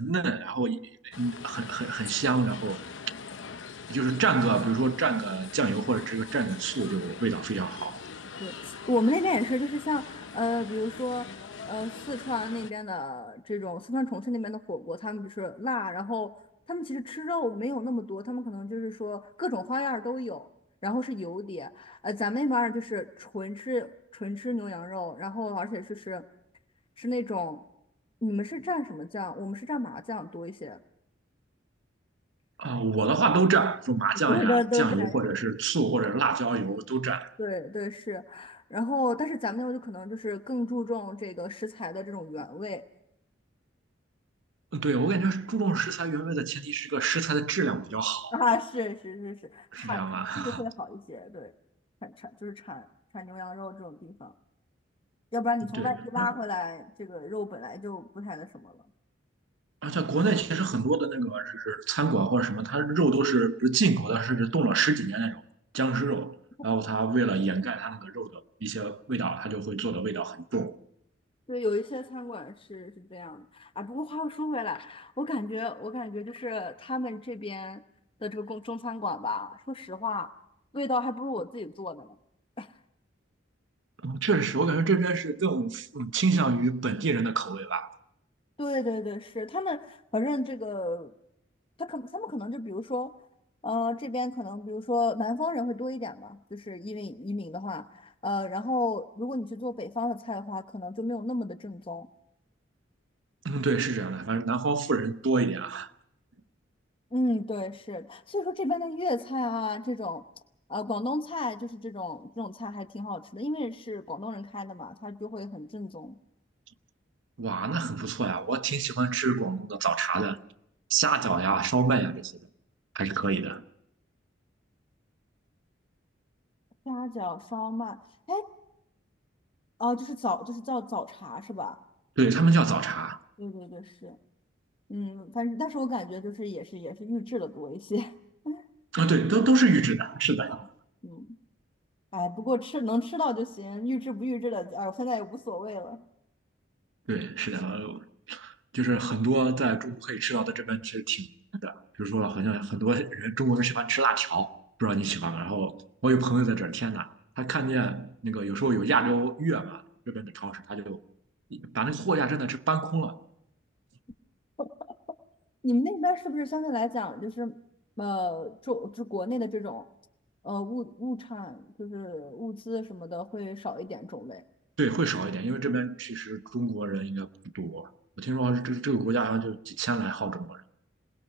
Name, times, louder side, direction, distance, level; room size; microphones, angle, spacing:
voice 1, 0.0-2.8 3.9-8.0 32.6-37.3 44.7-48.3 49.7-50.6 55.7-56.3 59.8-65.4 65.7-66.4 66.6-70.8 84.0-87.9 103.4-105.9 117.4-120.4 120.9-122.3 122.9-123.6 132.2-133.2 138.9-140.7 147.1-151.3 151.6-154.5 154.8-155.8 156.0-161.0 161.5-163.2 174.8-177.3 177.5-177.9 178.2-180.7, right 4 dB, 80° right, 0.8 m, -27 dB
sound 1, 1.1-12.7, left 5 dB, 85° left, 0.8 m, -42 dB
voice 2, 8.4-16.3 16.7-20.5 20.8-26.2 27.0-27.6 28.2-30.8 34.1-35.5 37.4-42.8 48.3-50.0 50.3-51.5 52.0-52.9 53.1-54.3 55.3-58.8 71.5-77.8 78.2-80.3 80.7-82.1 82.6-82.7 88.6-91.1 91.8-93.1 93.6-102.1 107.1-110.2 110.7-116.2 126.9-128.0 128.3-128.4 129.8-131.8 133.4-134.2 134.9-138.1 138.4-138.6 141.0-141.4 142.1-146.0 164.6-164.7 165.6-167.6 168.0-169.8 170.4-174.4, left 2 dB, 30° left, 0.9 m, -32 dB
27.0 x 20.0 x 5.6 m
head